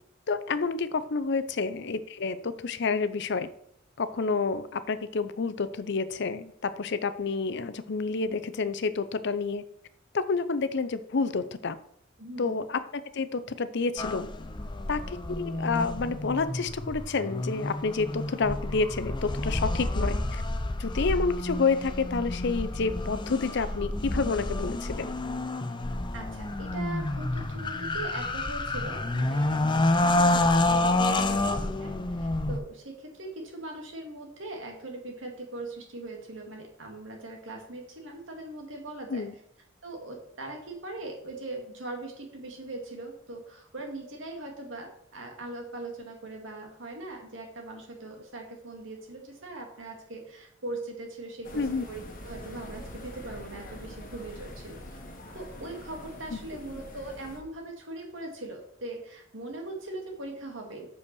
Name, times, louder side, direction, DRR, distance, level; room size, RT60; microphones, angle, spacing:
voice 1, 0.3-3.5 4.0-9.6 10.1-11.8 12.4-14.3 14.9-20.4 20.8-25.1 39.1-39.3 51.5-51.8 56.3-56.4, left 4 dB, 60° left, 13 dB, 0.6 m, -29 dB
voice 2, 12.2-12.6 26.1-29.6 29.9-39.2 39.8-54.8 55.3-60.9, right 2 dB, 75° right, 1 dB, 2.3 m, -40 dB
sound 1, 14.0-32.6, left 2 dB, 25° left, 0.6 m, -29 dB
sound 2, 51.4-57.4, left 1 dB, 45° left, 1.6 m, -44 dB
6.3 x 5.5 x 6.9 m, 0.68 s
head